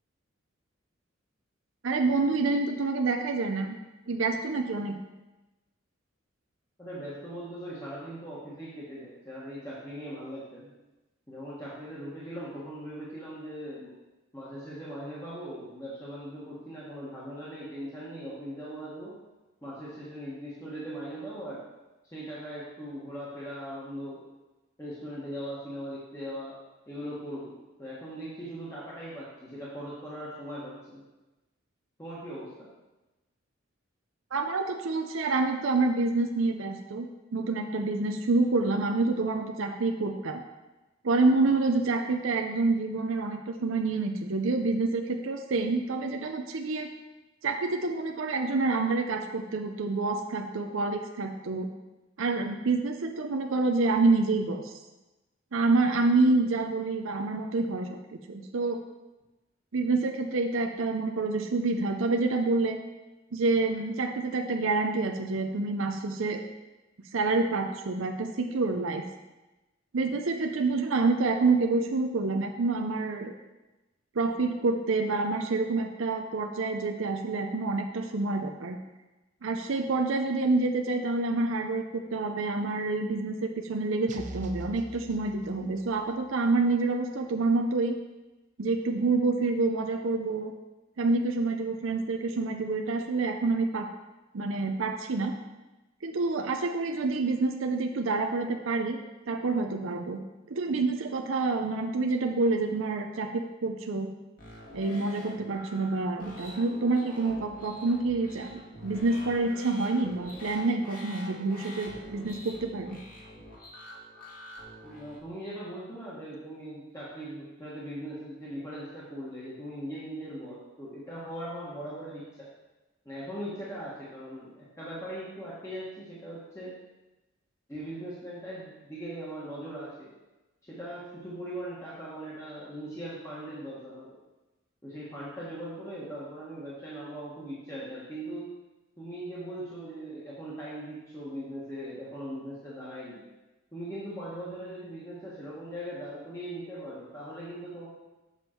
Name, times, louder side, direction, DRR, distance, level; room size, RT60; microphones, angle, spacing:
voice 1, 1.8-3.8 4.1-5.0 34.3-40.4 41.0-46.9 47.4-51.7 52.2-54.7 55.5-57.9 58.3-58.8 59.7-62.8 63.3-66.4 67.1-69.0 69.9-73.3 74.1-78.8 79.4-87.9 88.6-90.5 91.0-93.9 94.3-95.4 96.0-99.0 99.3-100.2 100.5-104.1 104.7-113.0, right 3 dB, 80° right, 4 dB, 0.6 m, -27 dB
voice 2, 6.8-10.7 11.3-14.0 14.3-19.2 19.6-21.6 22.0-24.2 24.8-26.6 26.9-31.0 32.0-32.7 114.8-122.5 123.0-126.7 127.7-130.1 130.6-134.2 134.8-138.5 139.0-143.2 143.7-147.9, right 1 dB, 15° left, -8 dB, 1.5 m, -40 dB
sound 1, 84.1-86.0, right 2 dB, 40° right, 0.5 m, -42 dB
sound 2, 104.4-115.2, left 1 dB, 45° left, 2.0 m, -45 dB
7.3 x 7.1 x 4.5 m, 1.1 s
head